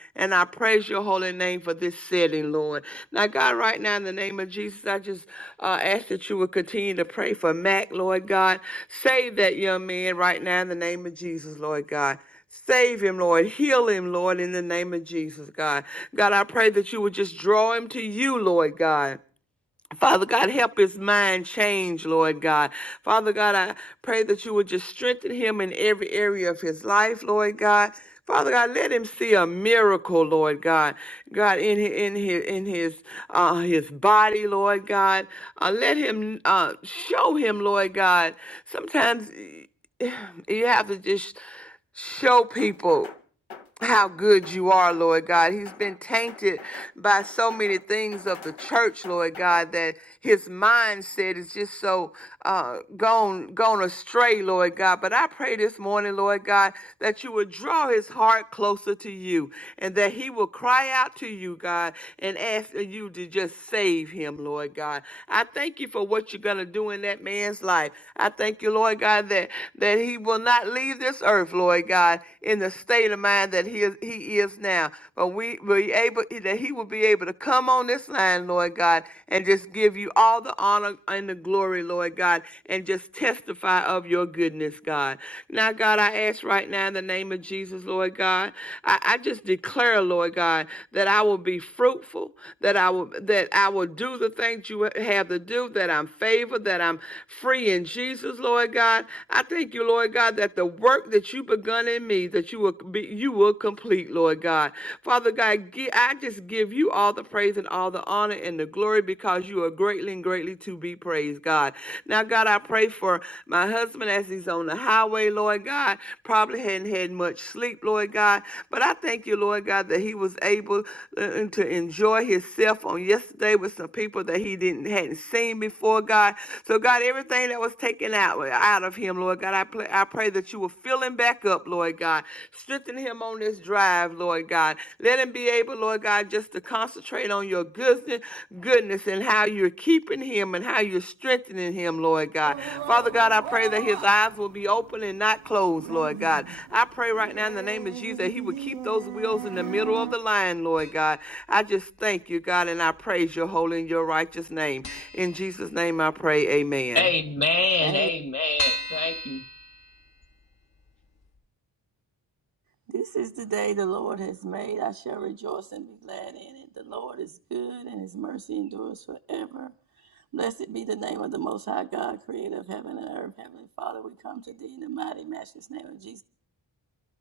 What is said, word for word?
And I praise your holy name for this setting, Lord. Now, God, right now, in the name of Jesus, I just uh, ask that you would continue to pray for Mac, Lord God. Save that young man right now in the name of Jesus, Lord God. Save him, Lord. Heal him, Lord, in the name of Jesus, God. God, I pray that you would just draw him to you, Lord God. Father God, help his mind change, Lord God. Father God, I pray that you would just strengthen him in every area of his life, Lord God. Father God, let him see a miracle, Lord God. God, in his in his in his uh, his body, Lord God. Uh, let him uh, show him, Lord God. Sometimes you have to just show people how good you are, Lord God. He's been tainted by so many things of the church, Lord God, that his mindset is just so uh, gone, gone astray, Lord God. But I pray this morning, Lord God, that you would draw his heart closer to you and that he will cry out to you, God, and ask you to just save him, Lord God. I thank you for what you're going to do in that man's life. I thank you, Lord God, that, that he will not leave this earth, Lord God, in the state of mind that he is, he is now. But we will be able, that he will be able to come on this line, Lord God, and just give you all the honor and the glory, Lord God, and just testify of your goodness, God. Now, God, I ask right now in the name of Jesus, Lord God, I, I just declare, Lord God, that I will be fruitful, that I will that I will do the things you have to do, that I'm favored, that I'm free in Jesus, Lord God. I thank you, Lord God, that the work that you've begun in me, that you will be, you will complete, Lord God. Father God, I just give you all the praise and all the honor and the glory because you are greatly and greatly to be praised, God. Now, God, I pray for my husband as he's on the highway, Lord God. Probably hadn't had much sleep, Lord God. But I thank you, Lord God, that he was able to enjoy himself on yesterday with some people that he didn't hadn't seen before, God. So, God, everything that was taken out, out of him, Lord God, I, pray, I pray that you will fill him back up, Lord God. Strengthen him on this drive, Lord God. Let him be able, Lord God, just to concentrate on your goodness, goodness and how you're keeping him and how you're strengthening him, Lord God. Father God, I pray that his eyes will be open and not closed, Lord God. I pray right now in the name of Jesus that he would keep those wheels in the middle of the line, Lord God. I just thank you, God, and I praise your holy and your righteous name. In Jesus' name I pray, amen. Amen, amen. Thank you. This is the day the Lord has made. I shall rejoice and be glad in it. The Lord is good, and his mercy endures forever. Blessed be the name of the Most High God, creator of heaven and earth. Heavenly Father, we come to thee in the mighty, matchless name of Jesus.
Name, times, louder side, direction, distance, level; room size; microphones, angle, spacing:
voice 1, 0.0-12.2 12.7-19.2 20.0-39.6 40.0-43.1 43.8-67.9 68.2-157.1, equal, 5° left, 0.7 m, -24 dB
sound 1, 42.6-43.2 43.5-44.1 44.4-45.1 45.3-46.0 46.3-46.9 47.2-47.8 48.1-49.7, left 5 dB, 90° left, 1.2 m, -43 dB
sound 2, 142.4-150.1, right 10 dB, 85° right, 0.8 m, -36 dB
sound 3, 150.8-151.3 151.6-151.7 152.6-153.3 153.6-153.7 154.0-154.1 154.5-154.6 154.8-156.2 156.5-156.6 156.9-157.0 157.2-157.3 157.8-160.4 160.9-161.0 161.3-161.4, left 1 dB, 70° left, 2.0 m, -34 dB
voice 2, 156.9-159.4, left 3 dB, 40° left, 1.4 m, -24 dB
voice 3, 162.9-176.2, right 8 dB, 50° right, 0.6 m, -32 dB
27.5 x 12.0 x 3.9 m
cardioid pair, 50°, 46 cm